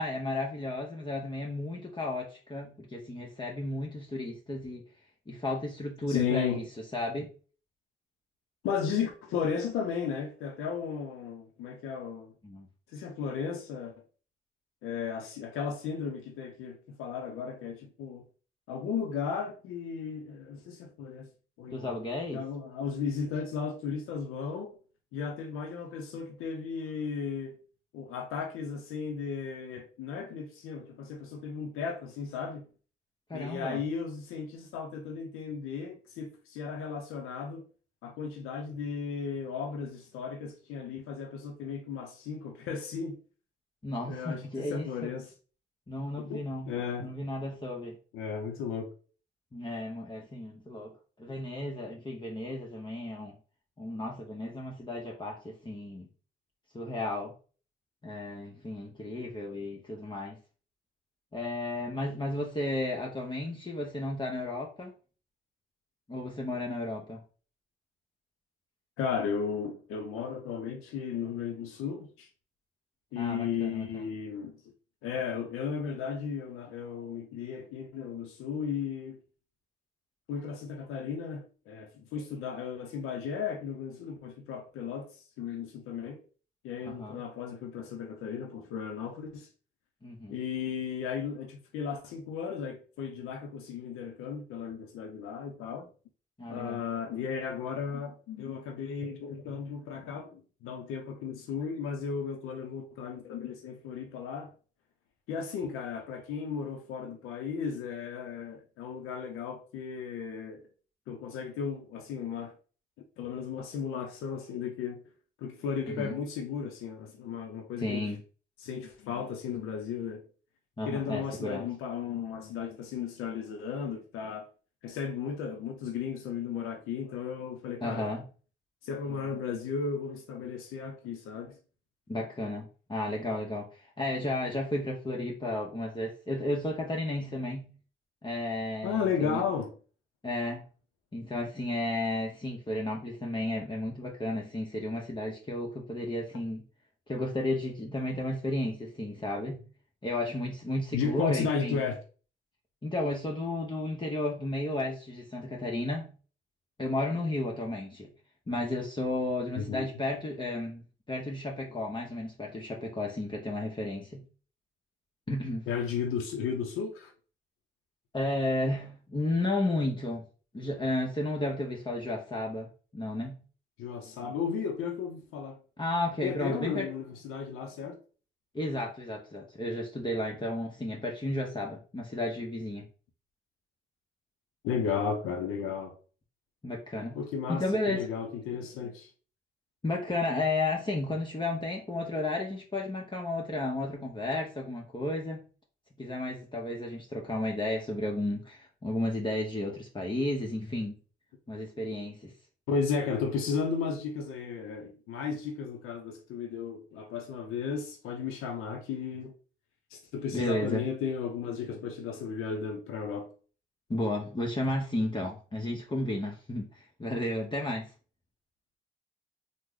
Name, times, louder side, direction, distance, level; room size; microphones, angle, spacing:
voice 1, 0.0-4.8 5.3-6.6 6.9-7.3 12.4-12.7 21.7-22.4 33.3-33.8 43.8-45.1 45.9-46.7 47.0-47.9 49.5-50.9 51.2-53.4 53.8-56.1 56.7-57.3 58.0-60.4 61.3-64.9 66.1-67.2 73.2-74.1 86.8-87.2 90.0-90.4 96.4-96.8 115.9-116.2 117.8-118.2 120.8-121.7 127.8-128.3 132.1-137.7 138.2-139.4 140.2-140.6 141.1-146.6 147.1-149.7 150.0-151.8 152.8-156.1 156.8-158.1 158.5-164.2 165.3-165.7 168.1-170.2 170.5-173.4 175.8-176.9 178.5-182.8 186.6-187.2 187.5-188.1 189.8-195.4 196.0-201.0 201.5-202.3 210.3-210.8 213.9-217.9, left 1 dB, 20° left, 0.8 m, -33 dB
voice 2, 6.1-6.6 8.6-12.3 12.9-13.9 14.8-18.2 18.7-21.3 21.6-22.0 22.3-24.7 25.1-27.6 27.9-32.6 33.3-37.6 38.0-43.2 44.1-45.3 46.2-46.4 46.7-47.1 48.1-48.9 69.0-72.3 73.1-74.6 75.0-79.2 80.3-86.2 86.6-89.5 90.3-95.9 96.5-104.5 105.3-110.6 111.1-112.6 113.2-115.0 115.4-118.1 118.6-120.2 120.9-124.5 124.8-128.1 128.8-131.6 138.8-139.7 150.9-152.0 159.6-159.8 165.7-167.1 173.8-175.6 176.2-178.0 184.6-185.9 187.2-189.1 202.7-209.3 209.9-213.3, left 6 dB, 85° left, 0.5 m, -35 dB
3.0 x 2.1 x 3.6 m
supercardioid pair, 60°, 21 cm